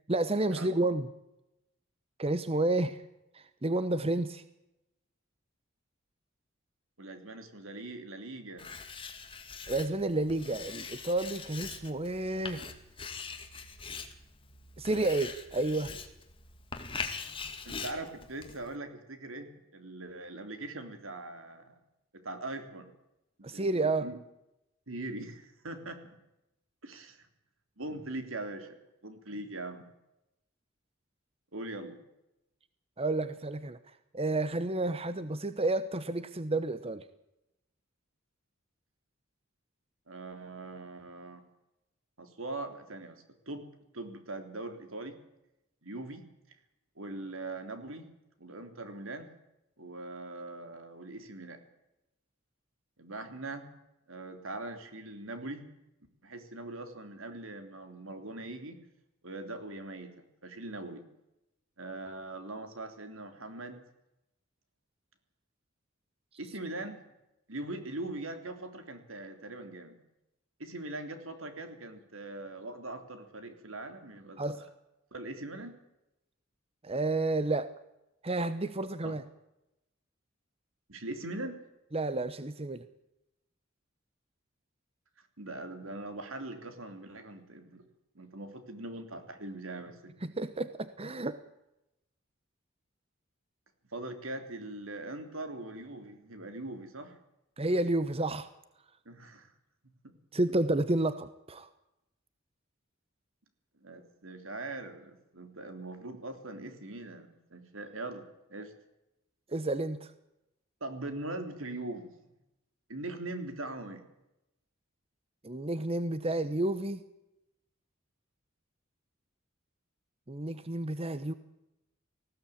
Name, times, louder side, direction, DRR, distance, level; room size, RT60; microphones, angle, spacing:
voice 1, 0.1-1.1 2.2-3.0 3.3-4.4 9.7-12.6 14.8-15.9 23.4-24.1 33.0-33.8 34.1-37.0 74.4-74.6 76.8-77.7 78.2-79.2 81.9-82.8 90.2-91.4 97.6-98.5 100.3-101.7 109.5-110.1 115.4-117.0 120.3-121.3, right 2 dB, 30° right, 12 dB, 1.0 m, -30 dB
voice 2, 7.0-8.7 17.7-21.8 22.1-22.9 23.4-24.2 24.9-26.0 26.8-27.2 27.8-28.8 29.0-29.8 31.5-32.0 40.1-41.4 42.2-43.7 43.9-45.1 45.8-46.3 47.0-48.1 48.4-49.3 49.8-51.6 53.0-53.7 54.1-55.6 56.2-58.8 59.2-61.0 61.8-63.8 66.4-67.0 67.5-70.0 70.6-74.4 75.1-75.8 79.0-79.1 80.9-81.6 85.4-87.8 88.2-90.1 93.9-97.2 99.1-99.5 100.0-100.1 103.8-108.7 110.8-112.2 112.9-114.0, right 2 dB, 80° right, 7 dB, 3.4 m, -41 dB
Writing, 8.6-18.8, left 5 dB, 25° left, 2.4 m, -43 dB
19.5 x 16.0 x 8.7 m, 0.88 s
head